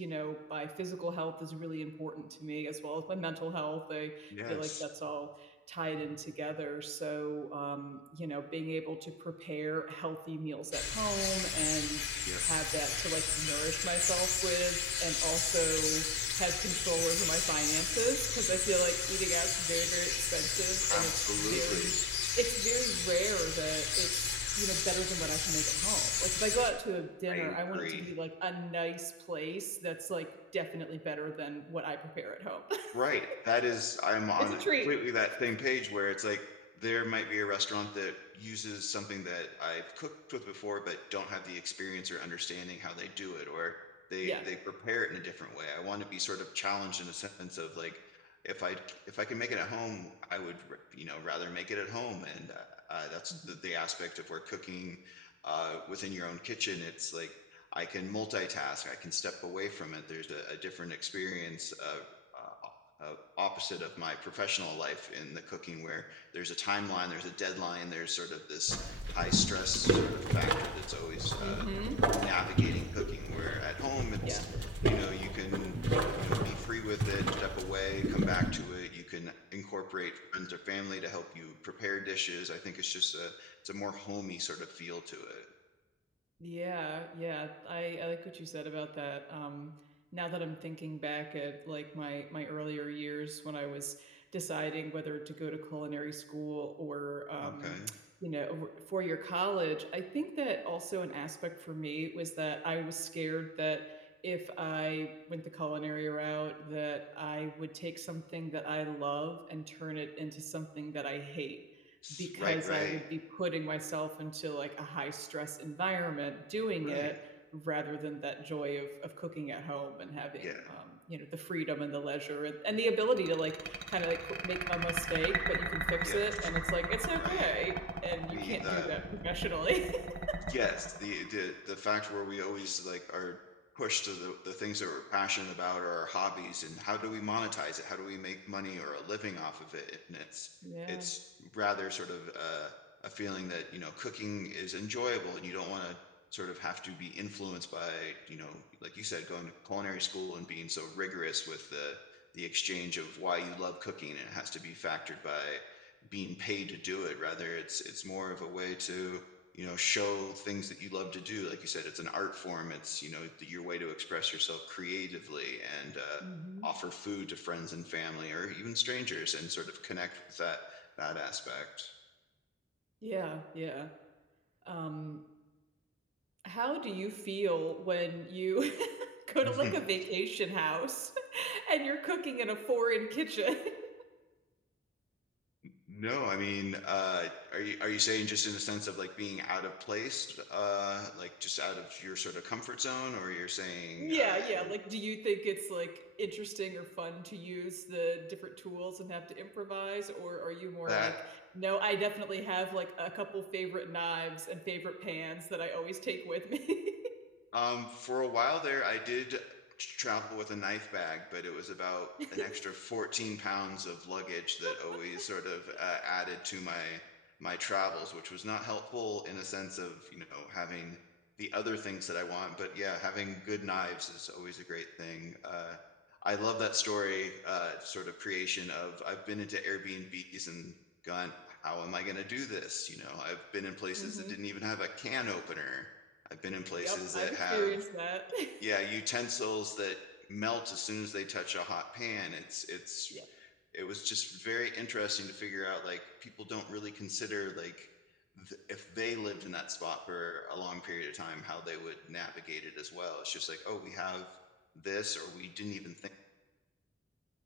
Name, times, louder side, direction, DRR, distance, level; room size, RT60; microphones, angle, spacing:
voice 1, 0.0-16.0 16.4-21.1 21.5-21.9 22.4-33.0 34.4-34.9 44.2-44.4 53.3-53.4 71.4-72.0 74.2-74.4 86.4-89.7 90.1-97.8 98.2-111.6 112.2-117.2 117.5-127.7 128.0-130.4 140.6-141.1 166.2-166.7 173.0-173.9 174.7-175.2 176.4-183.8 194.0-201.1 201.6-207.1 212.2-212.5 214.6-214.7 215.2-215.3 233.9-234.4 236.8-238.6 243.1-243.3, right 3 dB, 35° right, 10 dB, 0.5 m, -37 dB
voice 2, 4.3-4.8 12.3-12.4 20.9-22.0 27.3-28.1 32.9-36.4 36.8-43.7 44.1-44.6 44.8-47.9 48.2-48.8 49.1-62.0 62.3-62.7 63.0-71.7 72.1-85.5 97.4-97.9 112.0-113.0 116.8-117.2 120.4-120.7 126.0-126.2 127.2-127.5 128.3-128.9 130.5-133.4 133.7-140.5 140.9-142.7 143.0-146.0 146.3-152.0 152.3-159.2 159.6-166.2 166.6-171.9 179.4-179.7 185.6-194.5 200.8-201.2 207.5-209.4 209.8-217.0 217.4-221.0 221.4-225.8 226.2-230.7 231.0-235.9 236.3-237.8 238.6-240.0 240.3-247.9 248.4-254.3 254.8-256.1, left 5 dB, 55° left, 5 dB, 0.3 m, -38 dB
sound 1, 10.7-26.7, left 8 dB, 75° left, 0.8 m, -33 dB
sound 2, 68.7-78.5, right 1 dB, 90° right, 1.0 m, -33 dB
sound 3, 123.1-131.8, right 3 dB, 60° right, 0.9 m, -37 dB
12.5 x 9.5 x 3.3 m, 1.2 s
head